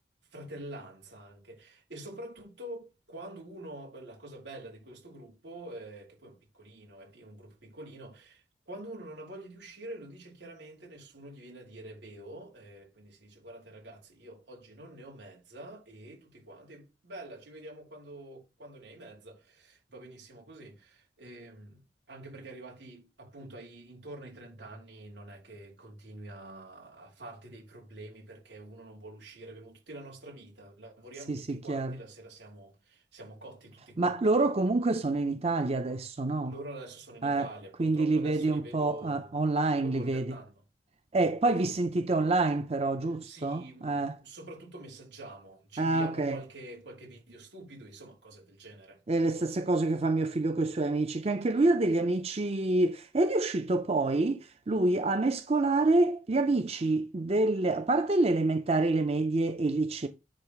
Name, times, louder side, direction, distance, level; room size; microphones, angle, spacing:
voice 1, 0.3-21.8 22.1-34.2 36.5-39.3 39.7-40.6 43.2-49.0, right 1 dB, 85° right, 3.3 m, -47 dB
voice 2, 31.3-32.0 34.0-36.5 37.2-37.5 37.8-40.3 41.1-44.2 45.8-46.4 49.1-60.1, right 2 dB, 35° right, 0.6 m, -27 dB
9.6 x 3.2 x 5.8 m
head